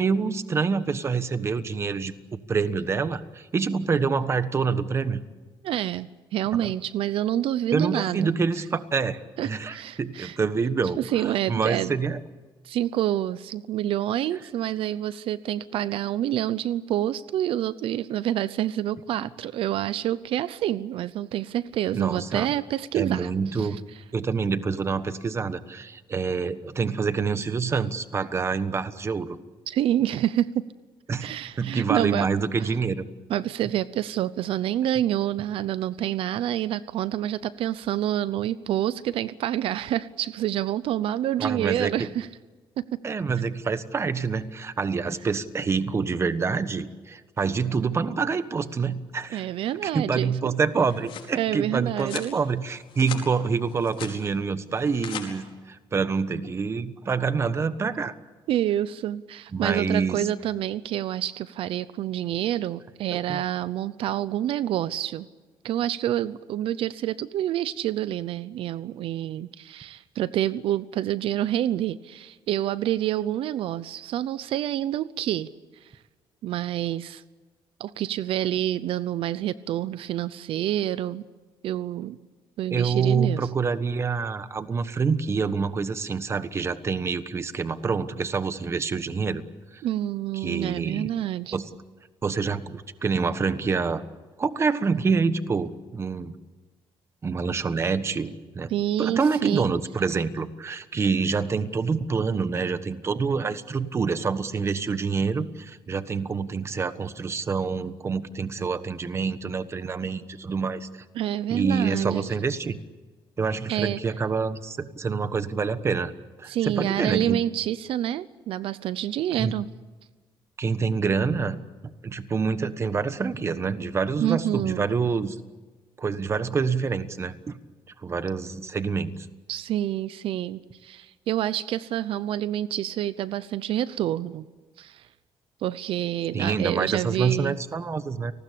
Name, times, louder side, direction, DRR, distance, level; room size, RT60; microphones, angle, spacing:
voice 1, 0.0-5.2 6.5-6.7 7.7-12.2 21.9-22.5 22.9-23.8 24.1-29.3 31.1-31.3 31.6-33.0 41.4-42.0 43.0-49.5 49.8-58.1 59.5-60.3 63.1-63.4 82.7-89.4 89.7-89.8 90.4-91.1 91.5-91.6 92.2-94.0 94.4-96.3 97.2-98.7 99.0-111.0 111.5-112.8 113.4-116.1 116.4-117.4 119.4-119.5 120.6-125.4 126.0-127.5 128.0-129.3 136.3-138.3, right 5 dB, 30° right, 12 dB, 1.3 m, -27 dB
voice 2, 5.6-8.4 9.4-10.4 11.0-11.9 12.6-23.3 23.5-23.7 29.7-30.6 31.2-32.3 33.3-42.3 42.8-42.9 49.3-50.5 51.3-52.4 58.5-65.3 65.6-75.5 75.8-75.9 76.4-77.2 77.8-81.2 81.6-82.2 82.6-83.4 89.8-91.6 98.7-99.7 111.1-112.3 113.7-114.0 116.5-119.7 124.2-124.9 129.5-134.5 134.8-135.1 135.6-137.6, right 12 dB, 75° right, 16 dB, 0.7 m, -27 dB
sound 1, 50.6-51.3 52.0-52.3 52.8-53.2 53.6-54.2 54.8-55.3, left 9 dB, 75° left, 4.9 m, -38 dB
30.0 x 19.5 x 8.5 m, 1.3 s
cardioid pair, 145°, 9 cm